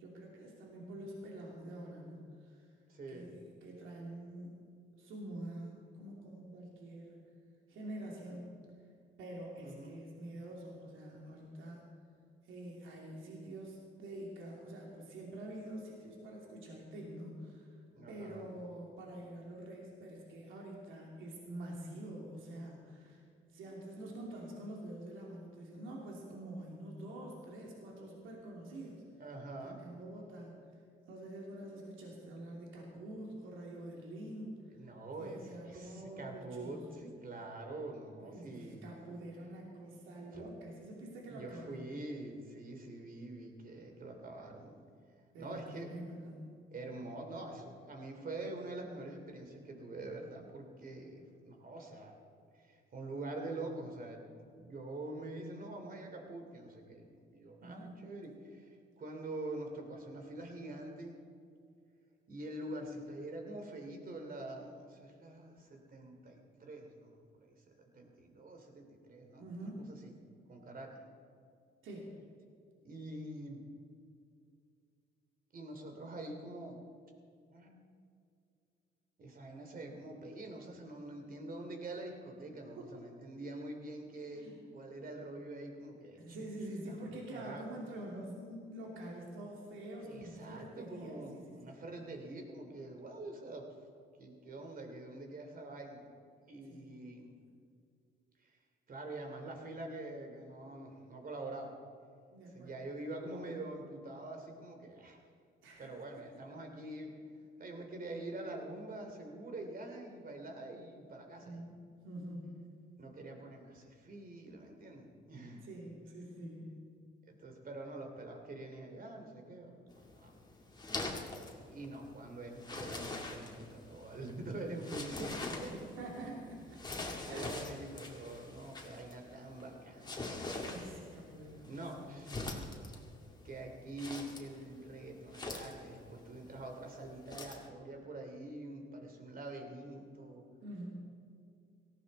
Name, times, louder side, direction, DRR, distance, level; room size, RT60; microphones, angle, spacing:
voice 1, 0.0-2.7 3.1-4.6 5.0-7.4 7.7-8.5 9.2-11.9 12.4-17.7 18.1-23.2 23.5-29.0 29.6-30.6 31.1-34.6 35.2-36.8 38.2-41.8 45.3-46.5 57.6-58.0 69.4-69.9 71.8-72.1 82.8-83.1 84.3-84.6 86.2-91.6 96.7-96.9 102.3-102.9 105.6-105.9 111.4-112.6 115.6-116.9 126.0-126.8 127.3-127.6 130.6-132.6 140.6-140.9, right 1 dB, 85° right, -2 dB, 2.8 m, -46 dB
voice 2, 2.9-3.3 9.6-10.0 17.9-18.5 29.2-29.8 34.7-38.8 40.3-40.4 41.3-44.8 45.4-45.9 46.7-52.2 52.5-54.3 54.5-61.2 62.3-67.1 67.7-70.1 70.5-71.0 72.8-73.6 75.5-76.8 77.5-77.8 79.2-86.5 86.9-87.7 90.0-93.7 94.2-96.1 96.5-97.3 98.4-98.5 98.9-101.8 102.5-105.2 105.8-107.2 107.6-111.6 113.0-115.6 117.3-119.8 120.2-120.3 121.7-126.0 127.2-130.6 131.6-132.4 133.4-140.4, right 2 dB, 45° right, 3 dB, 3.0 m, -45 dB
sound 1, 119.9-137.7, left 2 dB, 20° left, 2.2 m, -45 dB
18.0 x 15.5 x 4.1 m, 2.3 s
cardioid pair, 90°, 20 cm